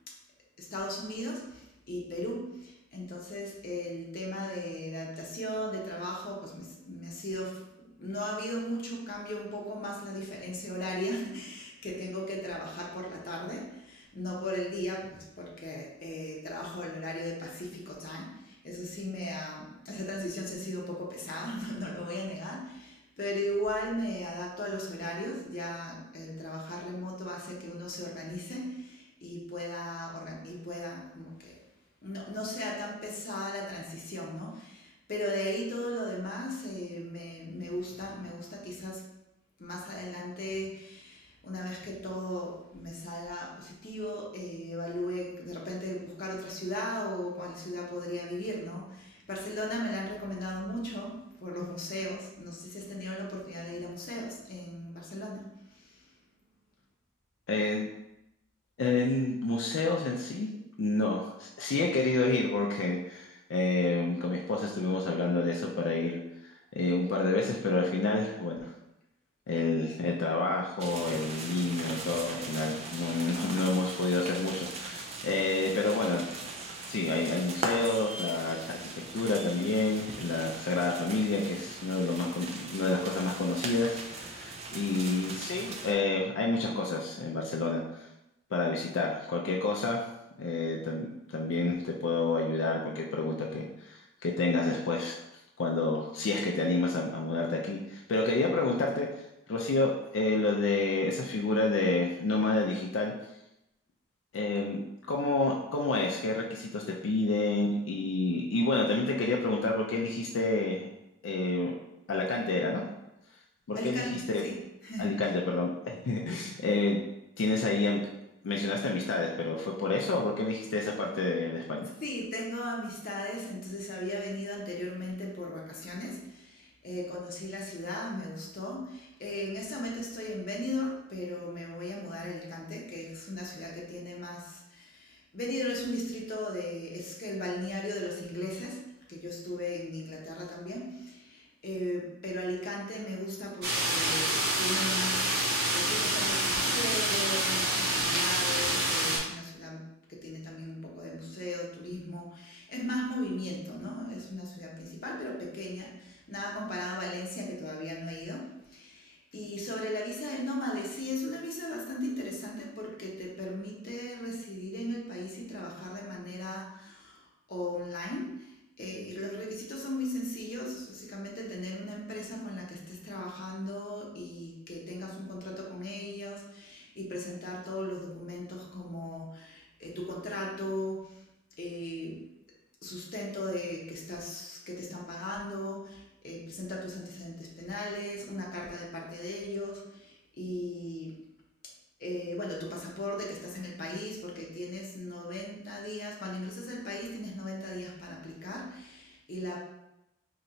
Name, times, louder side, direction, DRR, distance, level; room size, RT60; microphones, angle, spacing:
voice 1, 0.6-7.7 8.0-31.6 32.0-39.0 39.6-56.1 113.7-115.2 122.0-138.8 139.1-149.8 150.1-181.2 181.6-182.2 182.8-191.1 192.0-199.6, left 1 dB, 50° left, -2 dB, 0.8 m, -37 dB
voice 2, 57.5-57.9 58.8-60.5 60.8-66.2 66.8-68.7 69.5-76.2 76.9-87.8 88.5-90.0 90.4-94.0 94.2-95.2 95.6-99.1 99.5-103.1 104.3-104.8 105.1-110.9 111.2-111.8 112.1-112.8 113.7-114.4 115.0-117.0 117.4-118.0 118.4-121.9, left 3 dB, 85° left, 0 dB, 0.4 m, -29 dB
sound 1, 70.8-85.9, right 2 dB, 35° right, 0.4 m, -40 dB
sound 2, 143.6-149.2, right 1 dB, 55° right, 0.9 m, -28 dB
4.2 x 2.9 x 2.6 m, 0.87 s
head